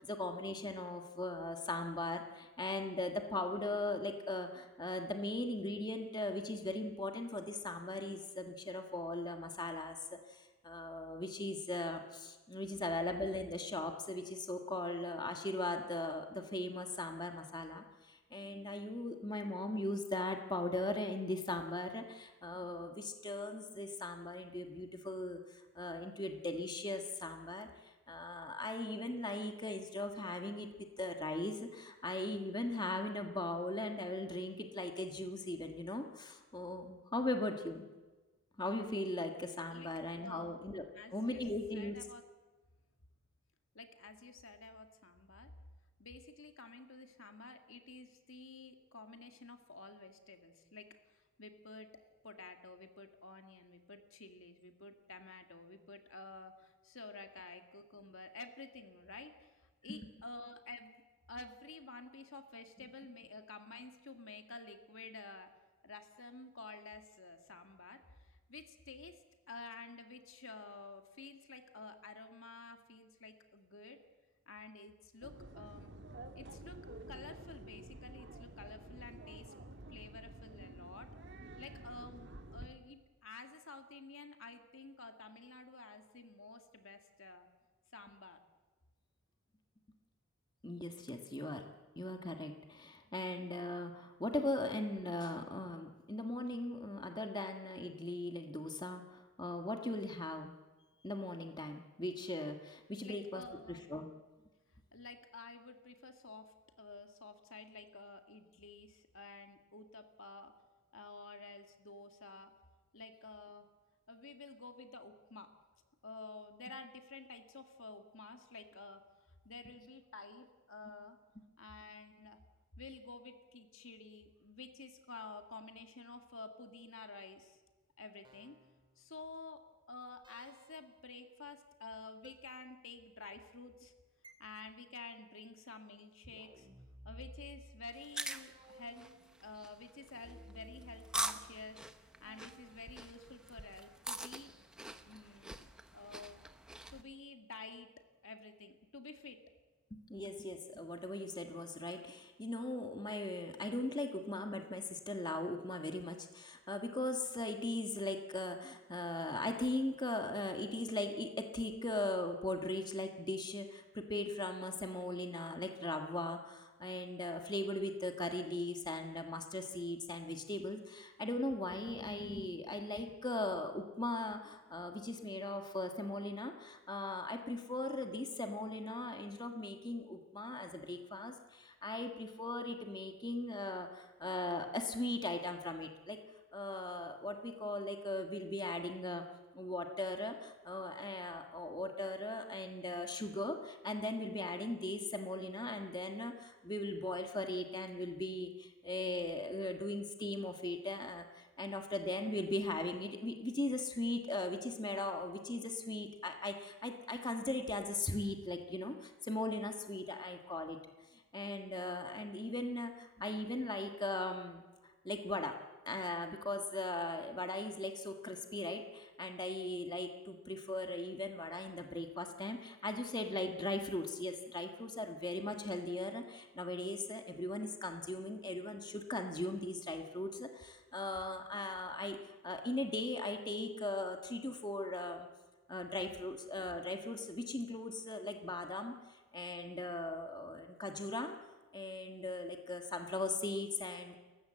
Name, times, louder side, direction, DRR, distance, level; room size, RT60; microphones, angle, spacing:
voice 1, 0.0-30.7 31.0-37.9 38.6-40.8 41.1-41.9 59.9-60.0 90.6-91.6 92.0-100.5 101.0-103.4 103.7-104.1 149.9-189.2 189.5-210.8 211.1-215.5 215.9-235.3 235.7-241.3 241.7-244.2, left 2 dB, 20° left, 5 dB, 1.5 m, -39 dB
voice 2, 40.2-40.6 40.9-41.4 41.7-42.2 43.7-45.5 46.0-51.9 52.2-61.0 61.3-65.5 65.8-69.2 69.5-74.0 74.5-75.9 76.4-79.5 79.9-81.1 81.6-87.5 87.9-88.4 103.0-103.8 104.9-110.5 110.9-112.5 112.9-113.7 114.1-115.5 116.0-119.0 119.4-121.2 121.6-122.4 122.8-127.6 128.0-128.6 129.0-133.9 134.4-136.7 137.1-139.1 139.4-141.8 142.2-144.5 145.0-146.4 146.9-147.9 148.2-149.4, left 3 dB, 65° left, 7 dB, 1.9 m, -51 dB
sound 1, 75.2-82.7, right 1 dB, 50° right, 1.6 m, -51 dB
sound 2, 128.2-129.0 130.2-131.0 132.2-132.3 134.2-134.3 136.2-139.6 140.2-141.7 142.2-142.6, equal, 20° right, 2.4 m, -57 dB
sound 3, 137.9-147.0, right 1 dB, 5° right, 0.9 m, -44 dB
29.5 x 15.0 x 7.7 m, 1.2 s
head